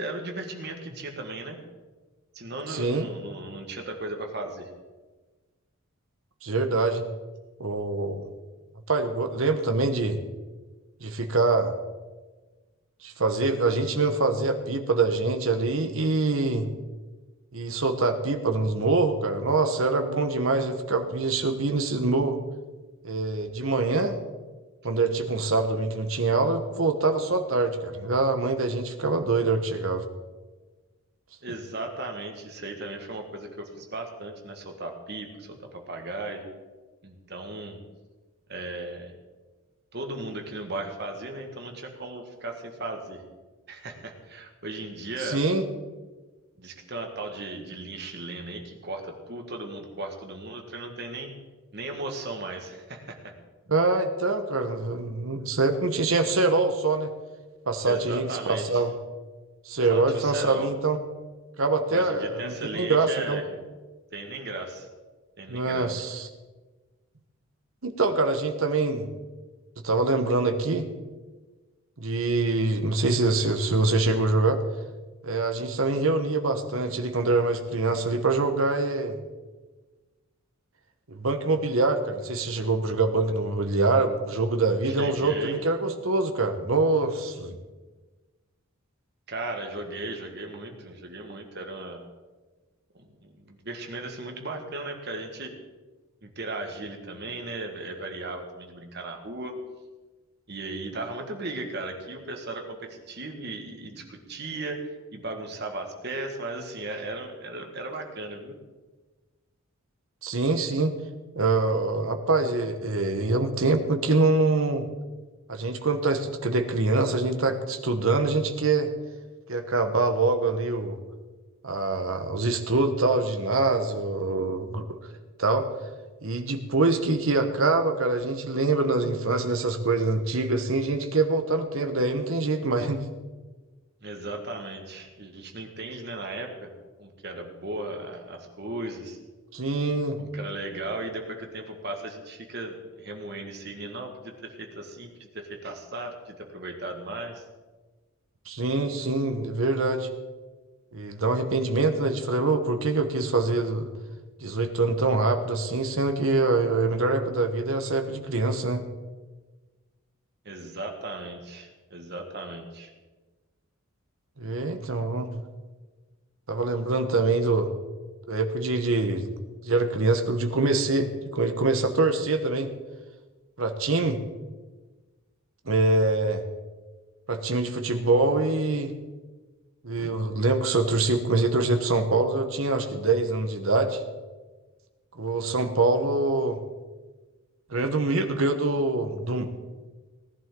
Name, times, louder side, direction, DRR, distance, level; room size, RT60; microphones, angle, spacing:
voice 1, 0.0-1.6 2.3-4.7 31.4-36.4 37.0-37.8 38.5-39.1 39.9-43.2 43.7-45.4 46.6-51.4 51.7-53.3 57.8-58.8 59.9-60.7 61.9-63.6 64.1-64.9 65.4-65.9 84.8-85.6 89.3-92.1 92.9-95.5 96.2-99.5 100.5-108.5 134.0-136.7 137.0-139.2 140.2-147.4 160.4-162.9, right 2 dB, 50° right, 4 dB, 1.7 m, -36 dB
voice 2, 2.7-3.1 6.4-7.0 7.6-8.3 8.9-10.2 11.0-11.7 13.0-16.7 17.5-22.4 23.0-24.2 24.8-30.0 45.2-45.6 53.7-57.1 57.7-58.9 59.7-61.0 61.6-63.4 65.5-66.2 67.8-69.1 69.8-70.9 72.0-74.6 75.2-79.2 81.1-87.6 110.2-110.9 111.4-114.9 115.5-118.9 119.5-121.0 121.6-124.8 125.4-125.7 126.2-133.0 139.5-140.2 148.5-150.1 150.9-153.9 154.4-158.8 164.4-165.3 166.5-167.7 168.3-169.3 169.6-172.7 173.6-174.2 175.7-176.4 177.3-178.9 179.8-184.0 185.2-186.6 187.7-189.5, right 3 dB, 70° right, 7 dB, 1.2 m, -24 dB
18.5 x 11.0 x 3.8 m, 1.3 s
head